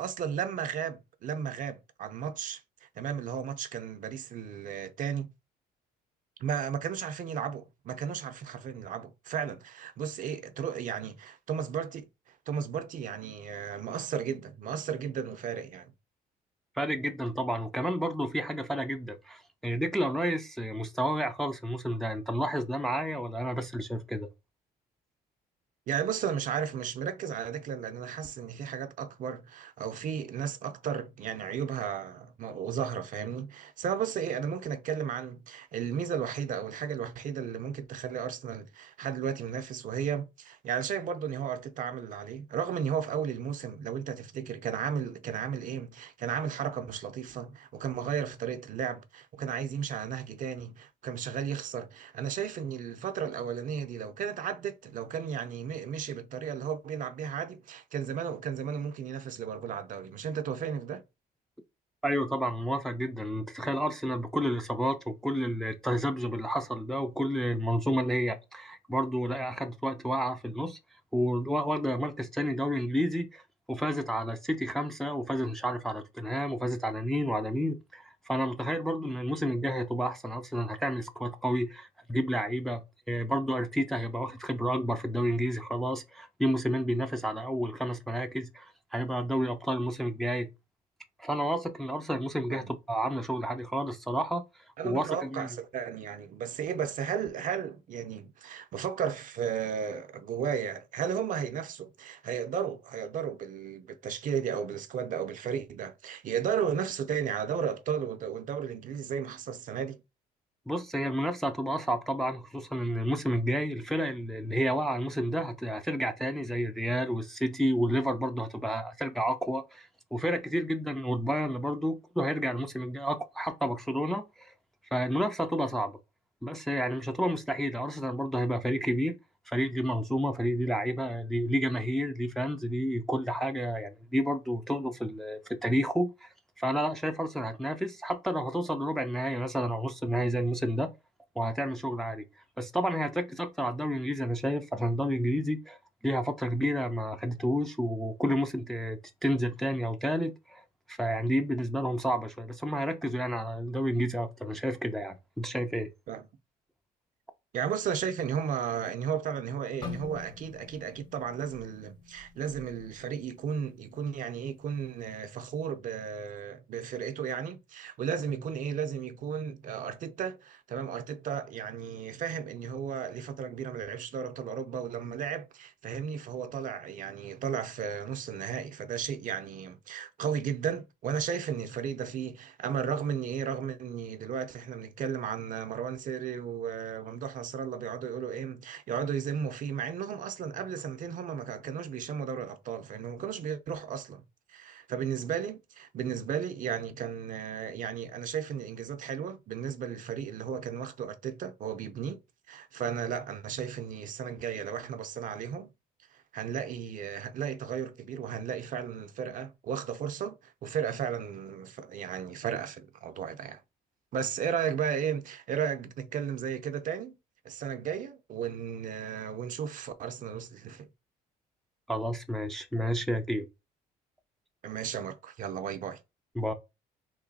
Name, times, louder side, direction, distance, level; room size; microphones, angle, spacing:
voice 1, 0.0-5.3 6.4-15.9 25.9-61.0 92.5-92.7 94.8-110.0 156.1-156.3 157.5-194.2 194.5-202.2 202.5-205.7 206.3-213.6 214.1-217.2 217.4-220.9 224.6-226.0, right 8 dB, 50° right, 0.5 m, -34 dB
voice 2, 16.8-24.3 62.0-70.8 71.1-73.4 73.7-90.5 91.2-94.4 94.8-95.5 110.7-124.5 124.9-126.0 126.4-129.2 129.5-136.3 136.6-140.9 141.4-142.3 142.6-145.8 146.0-155.9 221.9-223.5 226.4-226.5, equal, ahead, 0.4 m, -30 dB
sound 1, 159.8-163.8 164.2-164.5 165.1-165.4, left 5 dB, 25° left, 0.7 m, -45 dB
3.0 x 2.2 x 3.9 m
cardioid pair, 110°, 17 cm